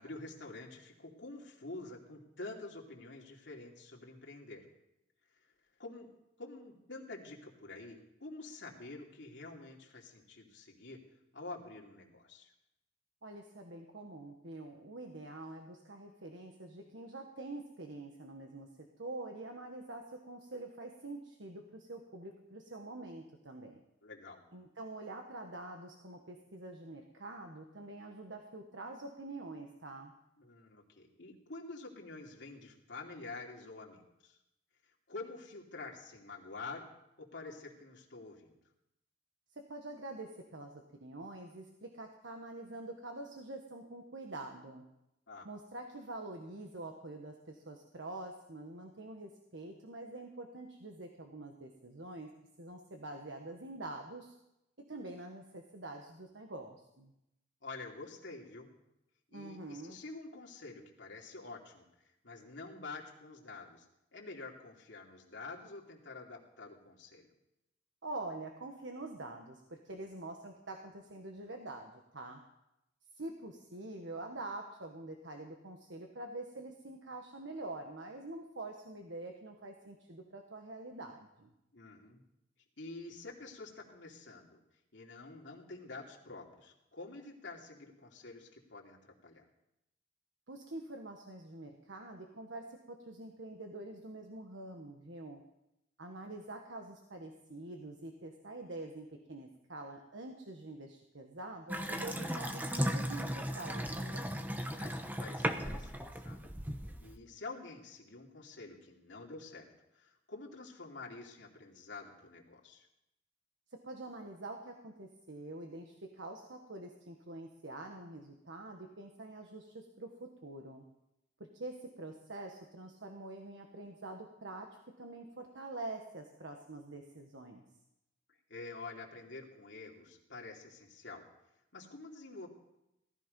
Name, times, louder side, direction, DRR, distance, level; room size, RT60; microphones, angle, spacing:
voice 1, 0.0-4.6 5.8-6.1 6.4-11.0 11.3-12.5 24.0-24.4 30.4-34.4 35.1-36.9 37.2-38.6 45.3-45.5 57.6-58.7 59.3-61.8 62.2-63.8 64.1-67.3 81.7-82.2 82.8-84.6 84.9-89.4 104.8-106.5 107.0-109.7 109.9-112.9 128.5-131.2 131.7-132.5, left 3 dB, 70° left, -1 dB, 2.9 m, -48 dB
voice 2, 13.2-18.7 19.0-23.8 24.5-30.1 39.7-44.8 45.4-52.3 52.6-54.3 54.9-57.1 59.3-60.0 68.0-72.4 73.2-81.5 90.5-95.4 96.0-104.3 113.7-120.8 121.5-124.7 125.0-127.6, right 2 dB, 75° right, 3 dB, 1.5 m, -46 dB
Water tap faucet / Sink (filling or washing) / Bathtub (filling or washing), 101.7-107.2, equal, 10° right, 1.0 m, -36 dB
18.5 x 13.5 x 5.4 m, 0.87 s
head